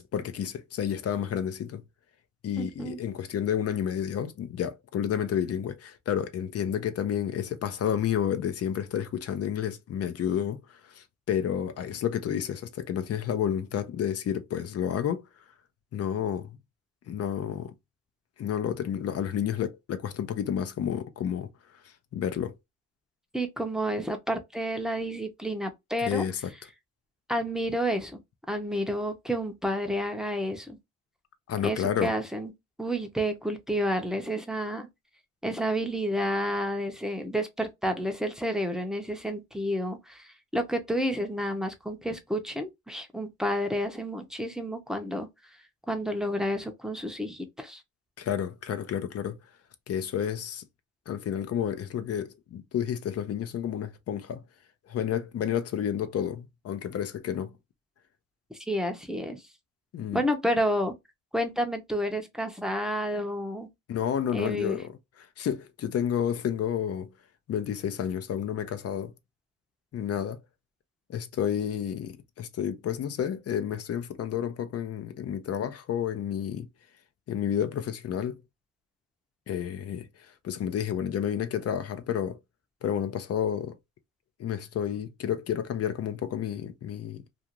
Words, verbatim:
porque quise, o sea, ya estaba más grandecito. Y Ujú. en cuestión de un año y medio, Dios, ya completamente bilingüe. Claro, entiendo que también ese pasado mío de siempre estar escuchando inglés me ayudó, pero ahí es lo que tú dices, hasta que no tienes la voluntad de decir, pues lo hago, no, no, no lo termino. A los niños le, le cuesta un poquito más como, como verlo. Sí, como esa parte de la disciplina, pero Exacto. admiro eso, admiro que un padre haga eso, Ah, no, eso que claro. hacen, uy, de cultivarles esa, esa habilidad, ese, despertarles el cerebro en ese sentido. Lo que tú dices, nada más con que escuchen, uy, un padre hace muchísimo cuando, cuando logra eso con sus hijitos. Claro, claro, claro, claro. Que eso es, al final, como es lo que tú dijiste, los niños son como una esponja. Van a ir, van a ir absorbiendo todo, aunque parezca que no. Sí, así es. Mm. Bueno, pero cuéntame, ¿tú eres casado? No, no, no, Eh, yo, yo tengo, tengo veintiséis años, aún no me he casado, ni nada. Estoy, estoy, pues no sé, eh, me estoy enfocando ahora un poco en, en mi trabajo, en mi, en mi vida profesional. Eh, pues como te dije, bueno, yo me vine aquí a trabajar, pero, pero bueno, pasado me estoy, quiero, quiero cambiar como un poco mi, mi,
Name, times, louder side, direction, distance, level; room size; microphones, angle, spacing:
voice 1, 0.0-1.8 2.4-15.3 15.9-16.6 17.1-17.7 18.4-21.5 21.8-22.5 26.0-26.4 31.5-32.1 48.2-49.4 49.9-50.6 51.1-54.4 54.9-57.5 59.9-60.2 63.9-67.1 67.5-69.1 69.9-70.4 71.1-76.7 77.3-78.4 79.5-82.4 82.8-83.7 84.4-87.2, left 9 dB, 55° left, 0.6 m, -30 dB
voice 2, 2.6-3.0 23.3-26.2 27.3-28.2 28.5-30.8 31.6-32.5 32.8-34.9 35.4-45.3 45.9-47.8 58.5-59.4 60.1-60.9 61.3-63.7 64.3-64.8, equal, ahead, 0.6 m, -30 dB
2.5 x 2.4 x 2.9 m
cardioid pair, 90°, 30 cm